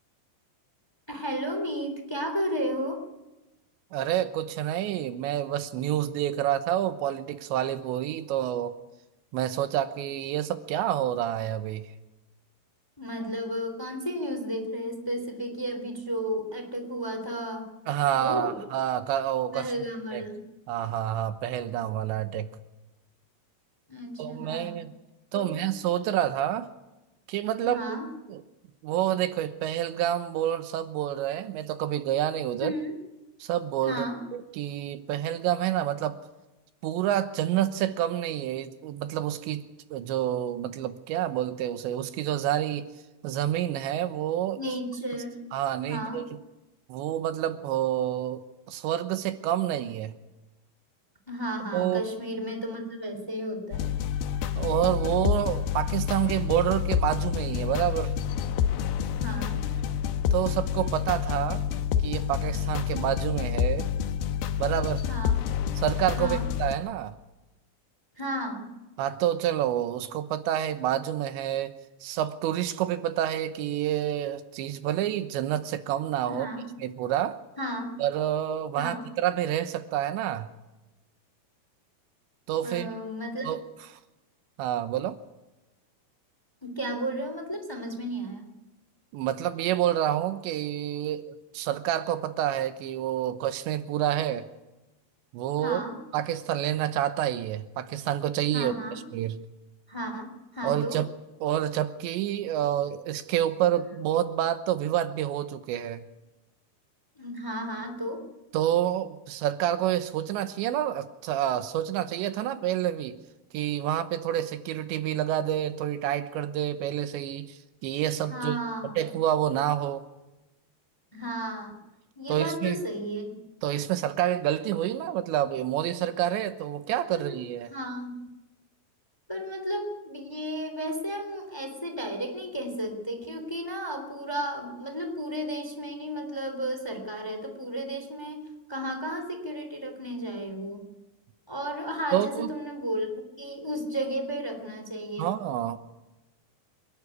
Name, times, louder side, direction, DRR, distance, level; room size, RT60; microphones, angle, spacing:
voice 1, 1.1-3.0 13.0-17.7 18.1-18.6 19.5-20.4 23.9-24.8 25.3-25.6 27.6-28.1 32.6-33.0 33.9-34.2 44.5-45.4 45.9-46.2 51.3-53.9 59.1-59.6 65.1-65.4 66.2-66.5 68.1-68.7 76.3-76.7 77.6-77.9 78.8-79.0 82.6-83.5 86.6-88.5 95.6-96.0 98.5-99.0 99.9-101.0 107.2-108.2 118.3-119.0 121.1-121.7 122.2-123.4 127.1-127.4 127.7-128.3 129.3-140.9 141.5-145.3, equal, 5° left, 6 dB, 2.4 m, -33 dB
voice 2, 3.9-8.8 9.3-11.9 17.9-19.7 20.1-20.2 20.7-22.5 24.2-24.9 25.3-26.7 27.3-27.9 28.3-28.4 28.8-32.8 33.4-34.1 34.6-36.2 36.8-42.9 43.2-44.6 45.5-46.3 46.9-50.1 51.7-52.0 54.6-58.2 60.3-61.6 62.0-63.9 64.6-65.1 65.8-67.1 69.0-71.7 72.0-76.5 76.8-77.4 78.0-80.5 82.5-82.9 83.4-83.6 84.6-85.2 89.1-94.5 95.3-95.8 96.1-98.7 99.1-99.4 100.6-101.1 101.4-106.0 108.5-113.2 113.5-118.6 119.0-120.0 122.3-122.8 123.6-127.7 142.1-142.5 145.2-145.8, right 12 dB, 85° right, 11 dB, 3.3 m, -28 dB
sound 1, 53.7-66.7, left 8 dB, 70° left, 2.8 m, -28 dB
27.5 x 12.0 x 9.8 m, 1.0 s
omnidirectional pair, 5.0 m